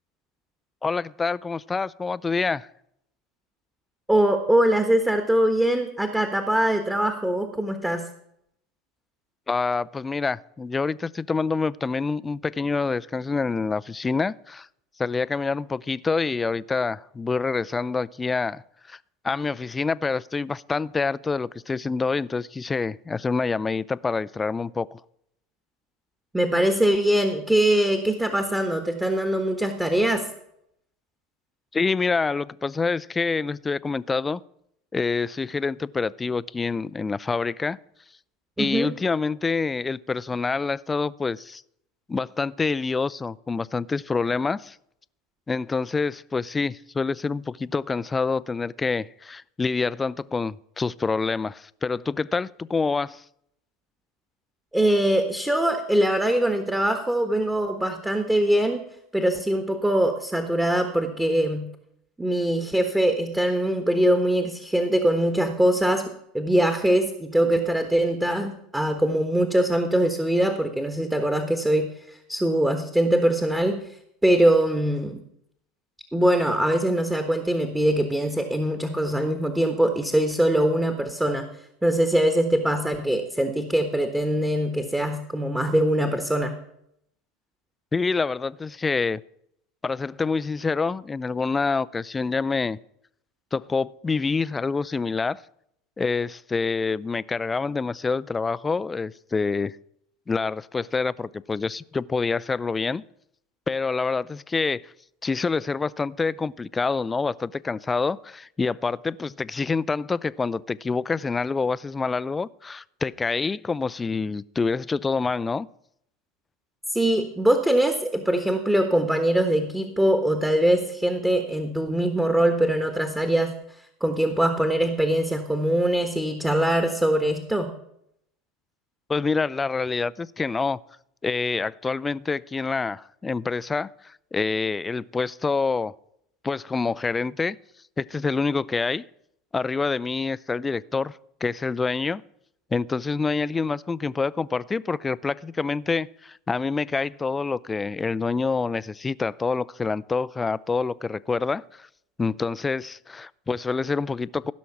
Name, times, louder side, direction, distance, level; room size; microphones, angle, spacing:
voice 1, 0.8-2.7 9.5-14.7 15.0-18.6 18.9-19.0 19.2-25.0 31.7-34.4 34.9-37.8 38.6-41.6 42.1-44.8 45.5-53.2 87.9-89.2 89.8-92.8 93.5-95.4 96.0-99.8 100.3-103.0 103.7-104.9 105.2-115.7 129.1-130.8 131.2-135.9 136.4-137.6 138.0-139.0 139.5-142.2 142.7-151.9 152.2-154.5, left 4 dB, 20° left, 0.4 m, -26 dB
voice 2, 4.1-8.0 26.3-30.3 38.6-38.9 54.7-58.8 59.1-61.7 62.2-73.8 74.2-75.2 76.1-81.5 81.8-86.5 116.9-123.5 124.0-127.7, right 1 dB, 10° right, 1.2 m, -22 dB
16.0 x 6.2 x 5.9 m
hypercardioid pair, 80°, 0 cm